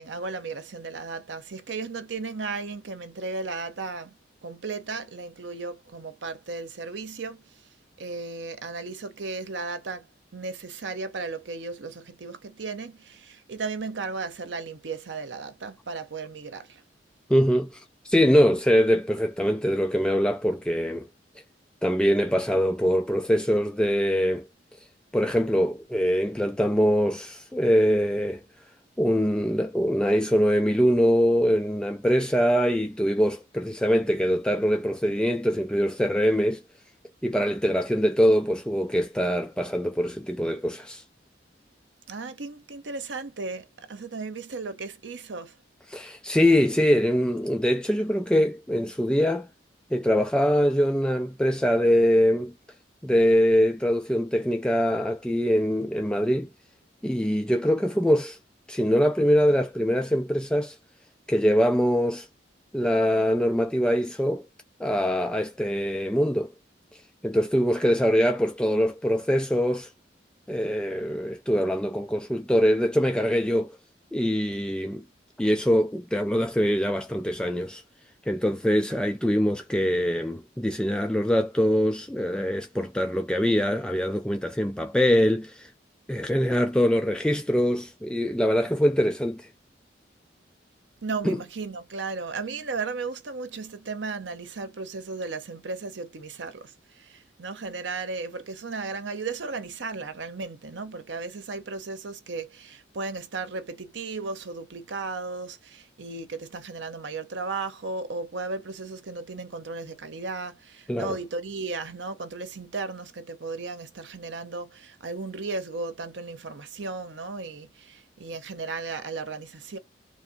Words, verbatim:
hago la migración de la data. Si es que ellos no tienen a alguien que me entregue la data completa, la incluyo como parte del servicio. Eh, analizo qué es la data necesaria para lo que ellos, los objetivos que tienen, y también me encargo de hacer la limpieza de la data para poder migrarla. Uh-huh. Sí, no, sé de, perfectamente de lo que me hablas porque también he pasado por procesos de, por ejemplo, eh, implantamos eh, un, una I S O nueve mil uno en una empresa y tuvimos precisamente que dotarnos de procedimientos, incluidos C R Ms, y para la integración de todo, pues hubo que estar pasando por ese tipo de cosas. Ah, qué, qué interesante. O sea, también viste lo que es I S O. Sí, sí. De hecho, yo creo que en su día eh, trabajaba yo en una empresa de, de traducción técnica aquí en, en Madrid y yo creo que fuimos, si no la primera, de las primeras empresas que llevamos la normativa I S O a, a este mundo. Entonces tuvimos que desarrollar pues todos los procesos, eh, estuve hablando con consultores, de hecho me cargué yo y, y eso te hablo de hace ya bastantes años. Entonces ahí tuvimos que diseñar los datos, eh, exportar lo que había, había documentación en papel, eh, generar todos los registros y la verdad es que fue interesante. No, me imagino, claro. A mí, la verdad, me gusta mucho este tema de analizar procesos de las empresas y optimizarlos, ¿no? Generar, eh, porque es una gran ayuda, es organizarla realmente, ¿no? Porque a veces hay procesos que pueden estar repetitivos o duplicados y que te están generando mayor trabajo, o puede haber procesos que no tienen controles de calidad, ¿no? Claro. Auditorías, ¿no? Controles internos que te podrían estar generando algún riesgo, tanto en la información, ¿no? Y, y en general a, a la organización.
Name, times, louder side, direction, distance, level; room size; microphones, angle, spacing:
voice 1, 0.0-4.1 4.4-7.6 8.0-10.1 10.3-16.8 42.1-45.6 91.0-119.8, right 4 dB, 85° right, 0.8 m, -35 dB
voice 2, 17.3-21.1 21.8-24.5 24.8-24.9 25.1-28.4 29.0-36.6 37.2-41.0 45.9-49.5 49.9-52.5 53.0-56.5 57.0-58.4 58.7-60.8 61.3-62.3 62.7-64.4 64.8-66.5 67.2-69.9 70.5-73.8 74.1-75.0 75.4-77.8 78.3-85.7 86.1-89.5 91.2-91.4 110.9-111.2, equal, 5° left, 0.4 m, -23 dB
3.4 x 2.6 x 3.8 m
head